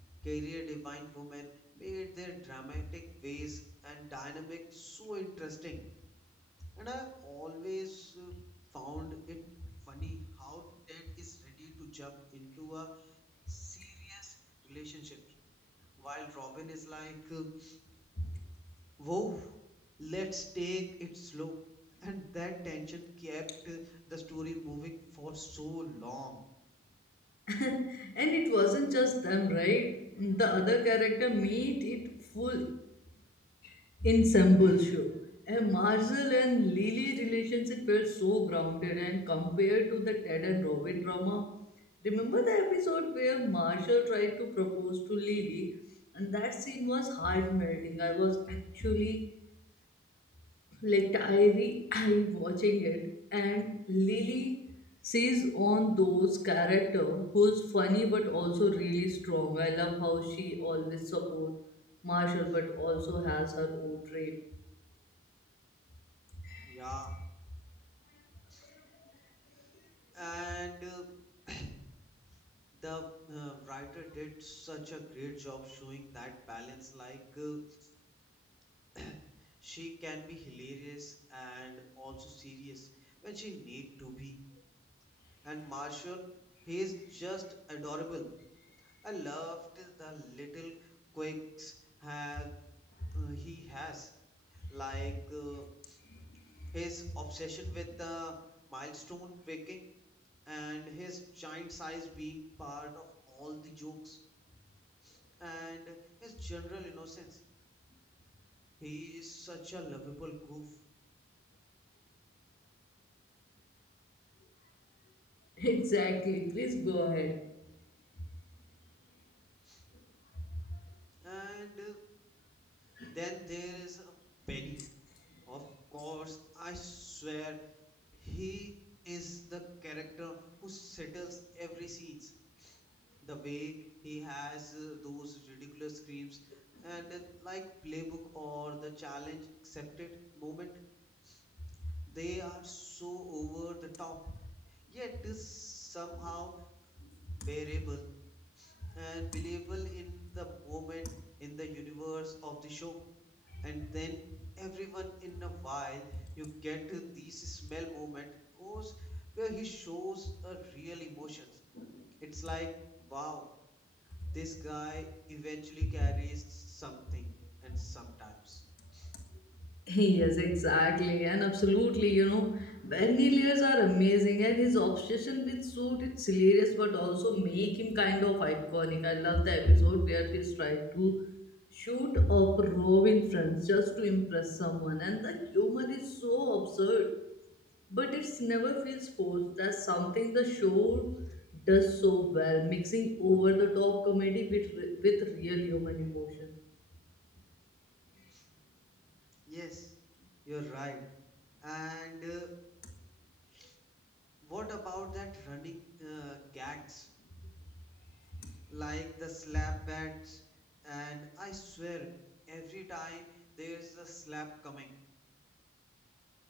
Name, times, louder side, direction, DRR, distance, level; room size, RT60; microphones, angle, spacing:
voice 1, 0.2-5.8 6.8-8.4 8.7-9.4 9.9-12.9 13.5-14.3 14.6-15.2 16.0-17.8 19.0-19.5 20.0-21.6 22.0-26.4 66.6-67.1 68.5-68.7 70.1-71.1 71.5-71.7 72.8-77.6 78.9-79.2 79.4-84.4 85.4-86.2 86.7-87.4 87.7-88.3 89.0-91.7 92.0-92.5 93.1-94.1 94.7-96.0 96.7-98.3 98.7-99.8 100.5-104.2 105.0-107.4 108.8-110.7 119.6-119.8 121.2-122.0 123.1-124.1 124.5-124.8 125.5-125.6 125.9-127.6 128.2-128.7 129.0-132.3 132.6-132.8 133.2-133.7 134.0-140.1 140.3-140.7 141.2-141.4 142.1-144.2 144.9-146.5 147.3-148.1 148.6-151.0 151.4-153.0 153.6-154.2 154.6-158.3 158.6-161.5 162.3-162.7 163.1-163.5 164.3-167.3 167.6-168.6 168.9-169.1 198.3-198.5 199.5-199.9 200.5-201.0 201.6-202.5 203.5-203.7 204.4-207.1 208.7-210.4 210.8-212.1 212.5-214.9, equal, ahead, 1 dB, 2.9 m, -44 dB
voice 2, 27.5-32.8 33.6-33.8 34.0-41.5 42.0-45.7 46.1-49.2 50.8-54.6 55.0-61.5 62.0-64.4 66.4-66.8 115.6-117.4 123.0-123.1 161.7-162.1 166.0-166.1 167.7-167.8 169.9-181.3 181.7-187.2 187.9-191.1 191.7-196.5, left 1 dB, 50° left, 4 dB, 1.5 m, -29 dB
13.0 x 9.8 x 7.8 m, 0.88 s
head